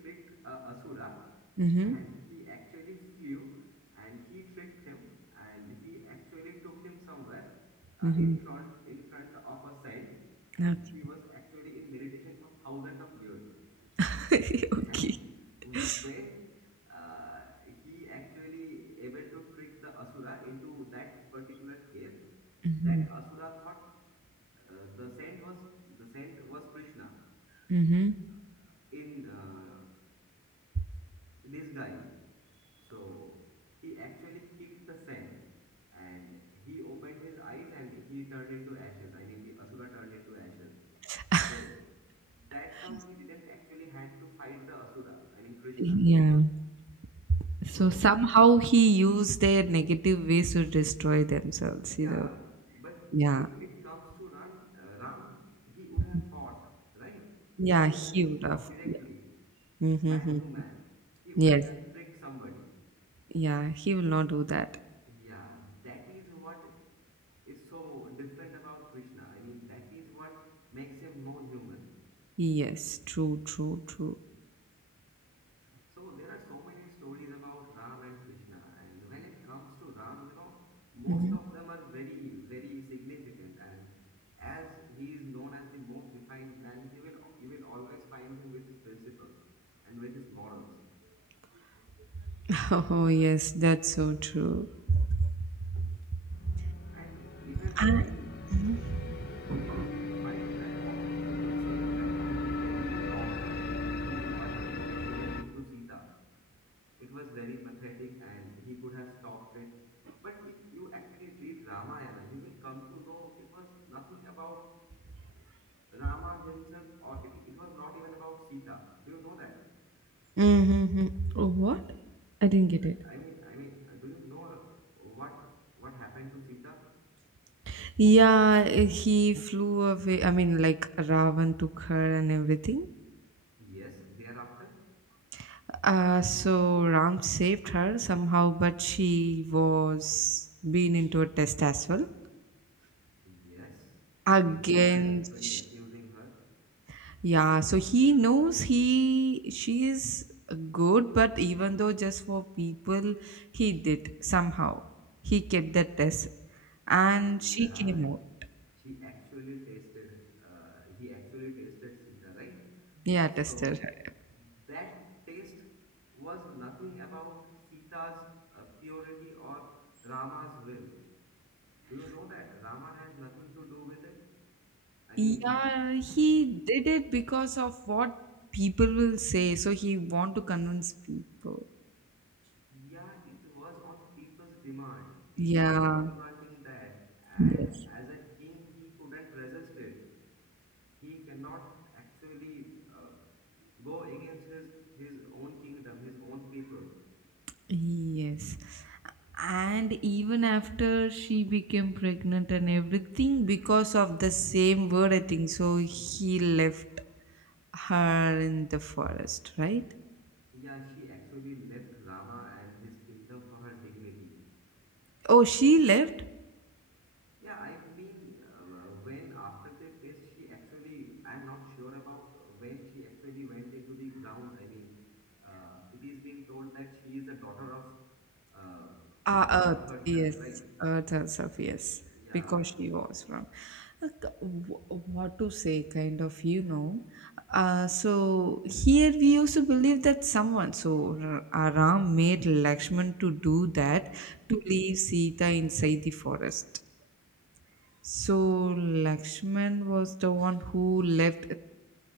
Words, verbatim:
tricked uh, Asura, Mm-hmm. and he actually flew and he tricked him and he actually took him somewhere uh, Mm-hmm. in front in front of a saint, and he was actually in meditation for thousands of years. Okay. Okay. And when uh, he actually able to trick the Asura into that particular cave, that Asura thought uh, the saint was the saint was Krishna Mm-hmm. in uh, disguise. So he actually kicked the saint and he opened his eyes and he turned into ashes. I mean, the Asura turned into ashes. So that's how he didn't actually had to fight the Asura. I mean, Krishna. Yeah. So So somehow he used their negative ways to destroy themselves, you know. yeah, but Yeah. if it comes to Ram, uh, Ram, he would have fought, right? Yeah, He would he have would have. fought Yeah. directly, man to Mm-hmm. man. He wouldn't Yes. have tricked somebody. Yeah, he will not do that. Yeah, that is what is so different about Krishna. I mean, that is what makes him more human. Yes, true, true, true. So there are so many stories about Ram and Krishna, and when it comes to Ram, you know, most of them are very, very significant. And as he is known as the most refined man, he will you will always find him with his principles and with his morals. Oh, yes, that's so true. And even Uh, while while that often people say that he is very wrong to while going into Sita, it was very pathetic and he could have stopped it. But if you actually read Ramayana, you will come to know it was nothing about Rama himself, or it, it was not even about Sita. Do you know that? mm-hmm. Oh, what? I didn't get it. I mean, I mean, uh, do you know what what happened to Sita? Yeah, he flew away. I mean, like Ravan took her and everything. Yes, thereafter. Uh, so Ram saved her somehow, but she was been into a test as well. Yes, Sita was actually Against, misusing her. yeah, so he knows he she is good, but even though just for people, he did somehow. He kept the test, and she came Yeah, out. she actually tasted. Uh, he actually tasted Sita, right? Yeah, tested her. So that taste was nothing about Sita's uh, purity or Rama's will. Do you know that Rama has nothing to do with it? I mean, Yeah, he did it because of what people will say. So he want to convince people. yeah, it was on people's demand. People were Yeah. demanding that, and Yes. as a king, he couldn't resist it. He cannot actually uh, go against his his own kingdom, his own people. Yes. And even after she became pregnant and everything, because of the same word, I think so, he left her in the forest, right? Yeah, she actually left Rama and his kingdom for her dignity. Oh, she left? Yeah, I mean, uh, when after the test, she actually, I'm not sure about when she actually went into the ground. I mean, uh, it is being told that she is the daughter of uh, Ah, Earth Earth, herself, yes. right? Earth herself, yes. Because Yeah, she was from. Like, wh- what to say, kind of, you know. Uh, so here we used to believe that someone, so R- uh, Ram made Lakshman to do that to leave Sita inside the forest. So Lakshman was the one who left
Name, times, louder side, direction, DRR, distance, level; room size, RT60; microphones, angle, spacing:
voice 1, 0.0-1.3 1.8-3.6 3.9-7.6 8.0-10.2 10.5-13.5 14.9-15.2 15.6-22.2 22.6-23.9 24.6-27.2 28.9-29.9 31.4-32.2 32.9-33.5 33.8-35.4 35.9-40.8 41.5-41.8 42.3-46.0 47.8-48.1 51.9-57.4 57.8-59.3 60.0-60.8 61.2-62.7 65.1-66.8 67.5-72.0 76.0-80.6 80.9-83.9 84.4-89.4 89.8-90.7 95.7-95.8 96.9-98.3 99.6-106.1 107.0-109.7 110.2-114.7 115.9-119.6 123.0-126.9 133.6-134.9 143.2-143.9 144.4-146.4 157.2-158.1 158.8-162.6 163.5-163.8 164.3-165.7 166.1-171.0 171.9-174.2 175.1-175.6 176.3-176.5 182.7-190.1 191.0-193.2 193.8-197.0 205.1-205.3 206.9-207.0 210.5-214.4 217.4-224.9 225.4-227.9 228.5-229.0 229.4-230.6 232.1-232.7 236.5-236.8 244.3-244.5, right 1 dB, 75° right, 2 dB, 4.7 m, -46 dB
voice 2, 1.6-2.0 8.0-8.4 10.6-10.8 14.0-15.2 15.7-16.0 22.6-23.1 27.7-28.1 41.1-41.6 45.8-46.5 47.3-52.3 53.1-53.5 57.6-58.6 58.9-59.0 59.8-60.4 61.4-61.6 63.3-64.7 72.4-74.2 81.1-81.4 92.5-95.3 97.8-98.0 98.5-99.9 120.4-121.8 122.4-123.0 127.7-132.9 135.3-142.1 144.3-145.6 146.9-150.2 150.5-154.8 155.2-156.3 156.9-158.2 163.1-163.8 175.2-178.1 178.5-181.6 185.4-186.1 187.4-187.7 197.7-199.0 199.4-206.8 207.7-209.8 215.2-216.2 229.3-229.8 230.1-230.3 230.8-232.0 232.3-246.6 248.0-251.5, right 4 dB, 60° right, 15 dB, 0.7 m, -26 dB
sound 1, 96.3-105.4, left 2 dB, 45° left, 1.3 m, -36 dB
25.0 x 18.5 x 6.8 m, 1.1 s
head